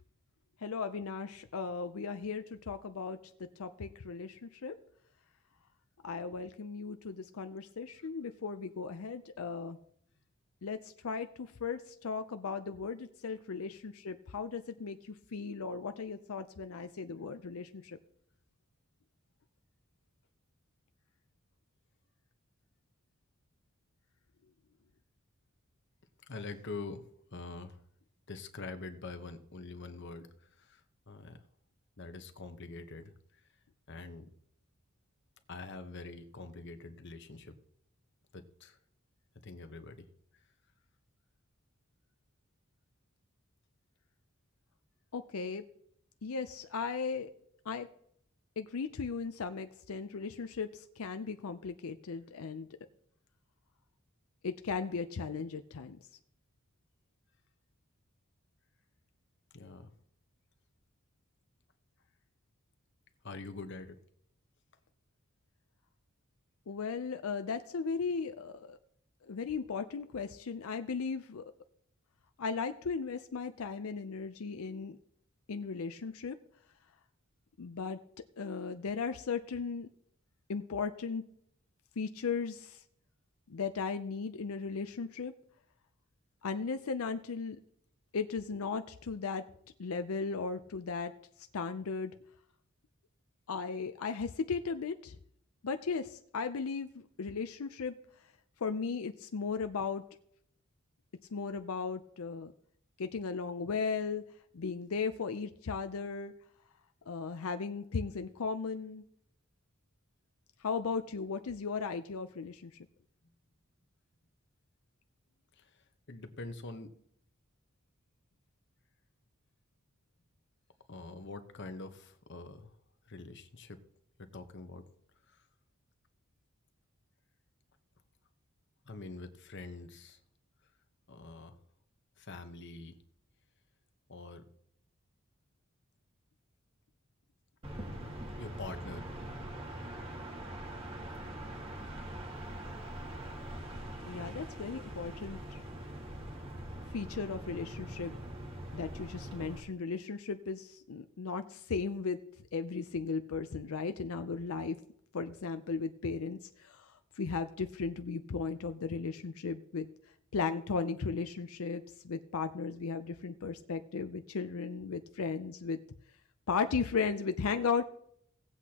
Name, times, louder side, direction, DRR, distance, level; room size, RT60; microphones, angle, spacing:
voice 1, 0.6-4.7 6.0-9.8 10.6-18.0 45.1-45.6 46.2-47.3 47.7-47.9 48.6-52.7 54.4-56.0 66.7-68.8 69.3-71.4 72.4-75.0 75.5-76.4 77.6-78.0 78.4-79.9 80.5-81.3 82.0-82.8 83.5-85.3 86.4-87.6 88.1-89.5 89.8-91.1 91.5-92.1 93.5-95.2 95.6-97.9 98.6-100.0 101.3-102.5 103.0-104.2 104.5-106.3 107.1-109.0 110.6-112.7 144.0-145.6 146.9-148.2 148.7-152.2 152.5-154.8 155.1-159.9 160.3-165.8 166.5-167.8, left 5 dB, 90° left, 9 dB, 0.6 m, -36 dB
voice 2, 26.2-27.8 28.3-31.4 32.0-33.4 33.9-34.3 35.5-37.5 38.3-38.8 39.4-40.1 59.5-59.9 63.2-64.0 115.6-116.9 120.9-122.8 123.0-123.8 124.2-124.8 125.3-125.4 128.9-130.2 131.1-131.6 132.2-133.0 134.1-134.4 138.4-139.1, left 3 dB, 55° left, 8 dB, 1.0 m, -45 dB
sound 1, 137.6-149.6, right 1 dB, 25° right, 1.8 m, -43 dB
17.5 x 8.1 x 2.9 m, 0.68 s
head